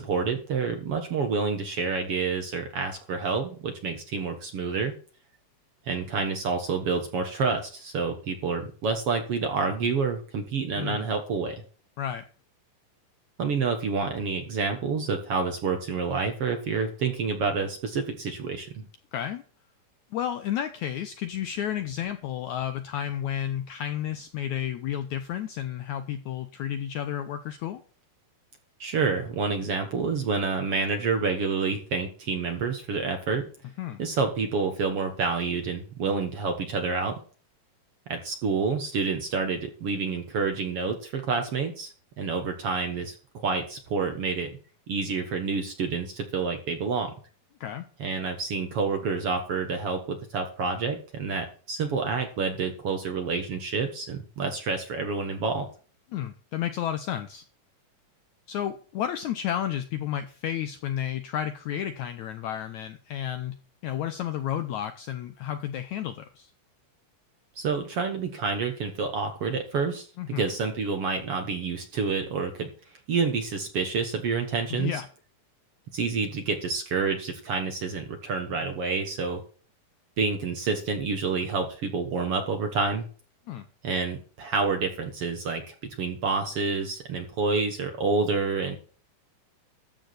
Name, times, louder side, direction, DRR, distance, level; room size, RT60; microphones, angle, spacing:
voice 1, 0.0-4.9 5.9-11.6 13.4-18.8 28.8-33.5 34.0-37.2 38.1-41.9 42.2-44.6 44.9-47.1 48.0-55.7 67.6-72.7 73.1-75.0 75.9-79.4 80.2-83.0 83.8-88.8, right 4 dB, 55° right, 5 dB, 1.8 m, -28 dB
voice 2, 10.8-11.1 12.0-12.2 19.1-19.4 20.1-27.8 33.8-34.0 47.6-47.9 56.1-57.4 58.5-63.6 63.8-66.5 70.2-70.5 74.7-75.1 83.5-83.7, left 10 dB, 75° left, 9 dB, 1.7 m, -32 dB
13.5 x 4.8 x 7.9 m, 0.40 s
omnidirectional pair, 4.1 m